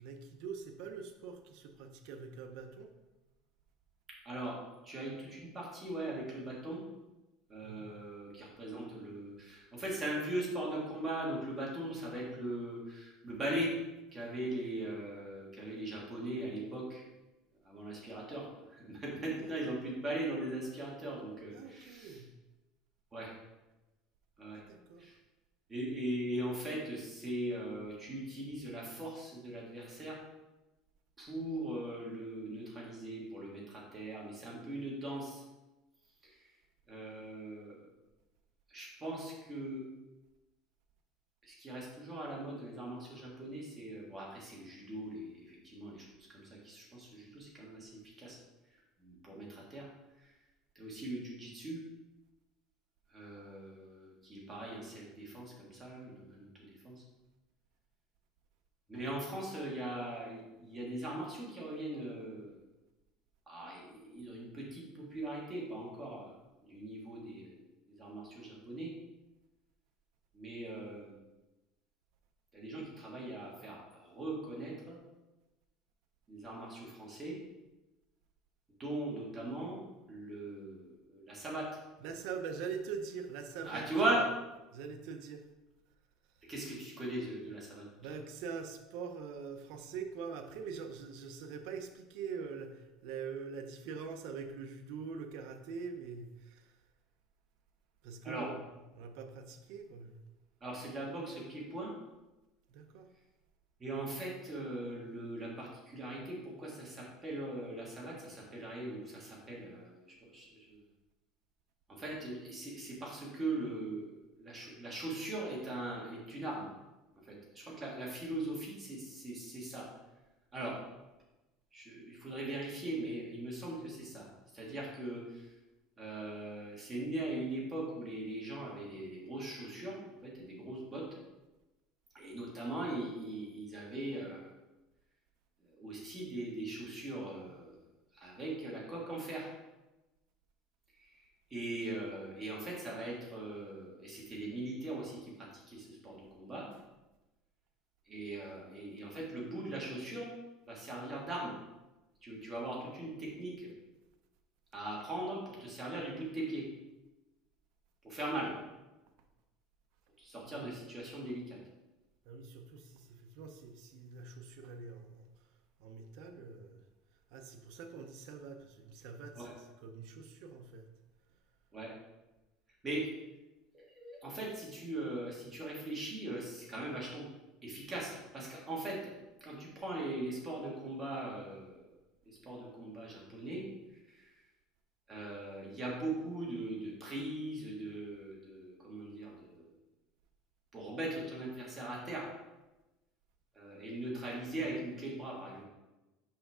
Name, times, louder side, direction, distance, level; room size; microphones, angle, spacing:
voice 1, 0.0-2.9 7.6-7.9 19.3-20.2 21.5-22.3 24.5-25.1 82.0-84.4 84.7-85.5 86.3-86.6 88.0-96.8 98.0-100.3 102.7-103.1 146.7-146.9 160.4-160.7 162.3-165.5 165.8-166.8 167.3-170.9, right 5 dB, 65° right, 0.6 m, -44 dB
voice 2, 4.2-4.6 4.8-6.8 7.5-13.7 14.1-17.1 17.6-22.2 23.1-23.3 24.4-24.6 25.0-25.2 25.7-30.2 31.2-35.4 36.2-36.5 36.9-37.7 38.7-39.8 41.4-46.1 46.3-47.9 48.2-48.4 49.0-49.9 50.8-51.8 53.1-57.0 58.9-62.6 63.5-66.3 66.6-67.6 67.9-68.9 70.3-71.2 72.5-75.0 76.3-77.4 78.8-79.8 80.1-81.7 83.6-84.2 86.5-87.8 98.2-98.5 100.6-101.9 103.8-110.1 110.3-110.8 111.9-114.1 114.4-116.7 117.2-119.9 120.5-120.8 121.7-124.3 124.5-125.5 126.0-131.2 132.1-134.5 135.6-137.8 138.1-139.5 141.0-141.2 141.5-146.7 148.1-150.3 150.7-151.5 152.2-153.7 154.7-156.6 158.0-158.5 160.2-161.6 169.4-169.5 171.7-171.9 172.8-173.1 173.7-177.3 177.6-179.1 179.4-181.8 182.3-183.6 184.1-184.4 185.1-189.7 190.7-192.3 193.5-195.6, right 1 dB, 20° right, 2.0 m, -40 dB
5.7 x 5.4 x 3.6 m
cardioid pair, 150°, 0 cm